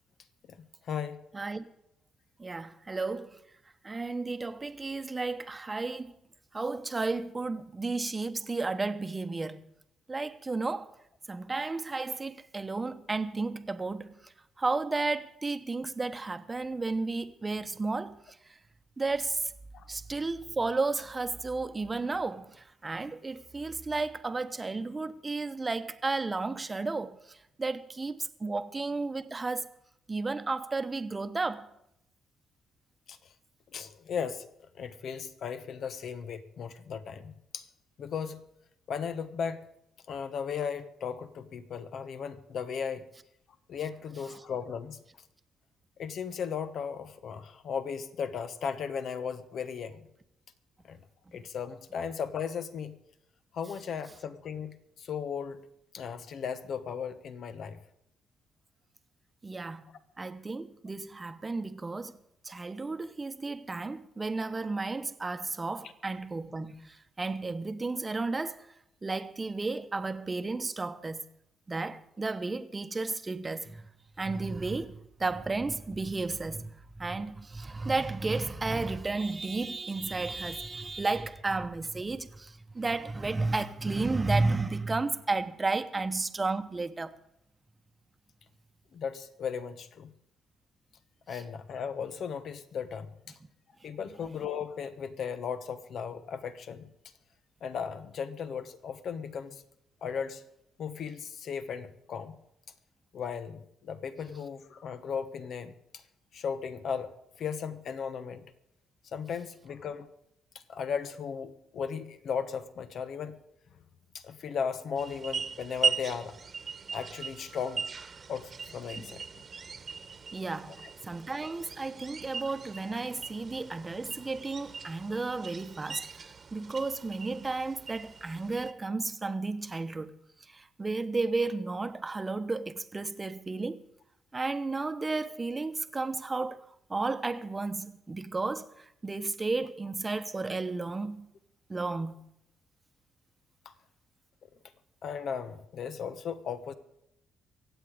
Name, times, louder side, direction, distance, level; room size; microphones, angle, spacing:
voice 1, 0.5-1.2 19.7-19.9 33.1-33.2 33.7-34.5 34.7-37.7 38.0-38.4 38.9-39.7 40.1-43.1 43.7-45.0 46.0-50.1 50.9-51.0 51.3-53.0 53.5-55.7 55.9-57.8 88.9-90.1 91.3-93.3 93.8-96.9 97.6-99.6 100.0-100.4 100.8-102.4 103.1-106.0 106.3-108.5 109.1-110.1 110.7-113.4 114.1-116.4 116.9-117.9 118.3-119.2 143.6-143.7 145.0-146.7, left 7 dB, 65° left, 1.1 m, -36 dB
voice 2, 1.3-1.6 2.4-3.4 3.8-6.1 6.5-9.6 10.1-10.9 11.3-14.3 14.6-18.3 19.0-19.5 19.9-29.7 30.1-31.7 59.4-59.8 60.2-62.2 62.4-68.7 69.0-71.2 71.7-73.9 74.2-87.1 91.3-91.4 119.0-119.1 120.3-120.8 121.0-130.1 130.5-133.8 134.3-136.6 136.9-141.3 141.7-142.1, right 3 dB, 25° right, 1.0 m, -33 dB
sound 1, 115.0-128.7, right 5 dB, 40° right, 1.2 m, -39 dB
24.5 x 8.2 x 5.0 m
cardioid pair, 90°, 0 cm